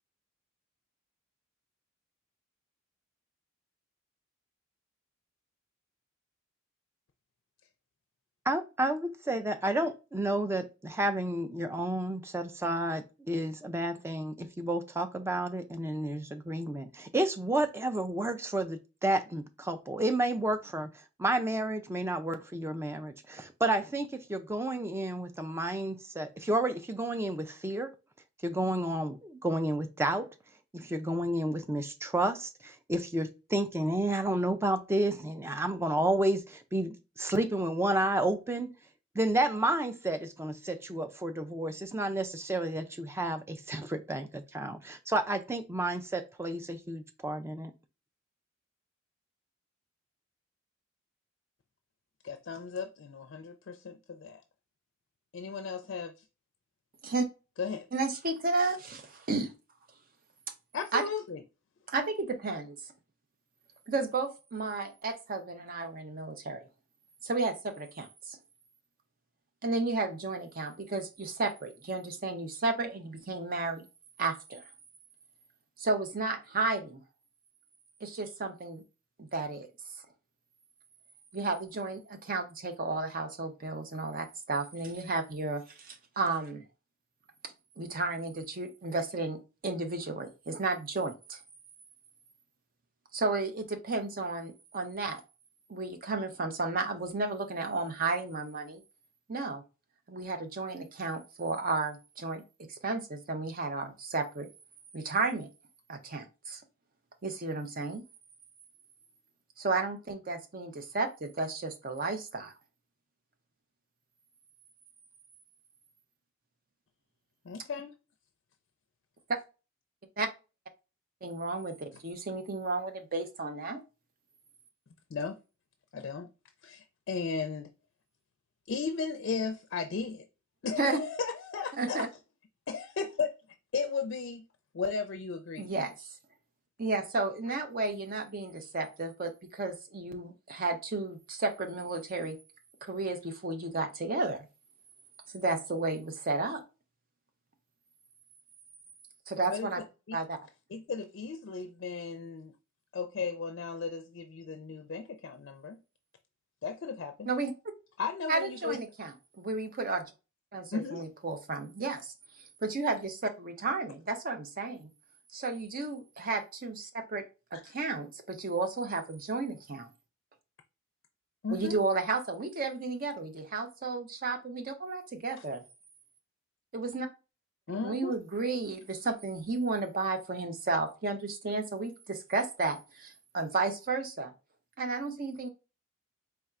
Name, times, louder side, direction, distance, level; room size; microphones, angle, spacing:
voice 1, 8.5-20.9 21.2-27.9 28.4-30.3 30.7-38.7 39.1-47.7, right 1 dB, 15° right, 0.4 m, -31 dB
voice 2, 52.2-54.4 55.3-56.1 57.6-57.8 60.7-61.4 117.5-117.9 125.1-125.4 125.9-126.3 126.6-127.7 128.7-130.2 130.6-132.0 132.7-133.3 133.7-134.4 134.7-135.7 149.5-149.7 150.1-150.2 150.7-152.5 152.9-155.8 156.6-157.3 158.0-158.8 160.7-161.0 167.7-167.8 171.4-171.8 177.7-178.1, left 5 dB, 60° left, 0.4 m, -35 dB
voice 3, 57.9-59.5 60.9-61.0 61.9-62.8 63.9-66.6 67.2-68.4 69.6-73.8 74.2-74.6 75.8-77.0 78.0-78.8 79.2-79.7 81.3-86.6 87.8-91.4 93.1-95.2 95.7-98.8 99.3-99.6 100.1-102.4 102.8-104.5 104.9-105.5 105.9-106.6 107.2-108.0 109.6-112.5 120.2-120.3 121.2-123.8 130.8-131.0 131.8-132.1 135.6-136.1 136.8-142.4 142.9-144.4 145.3-146.6 149.3-149.8 150.1-150.4 157.3-157.5 158.3-160.0 160.5-162.1 162.6-164.9 165.3-167.2 167.5-169.9 171.5-175.6 176.7-177.1 177.8-184.3 184.8-185.5, right 3 dB, 45° right, 0.7 m, -33 dB
4.3 x 3.4 x 2.4 m
head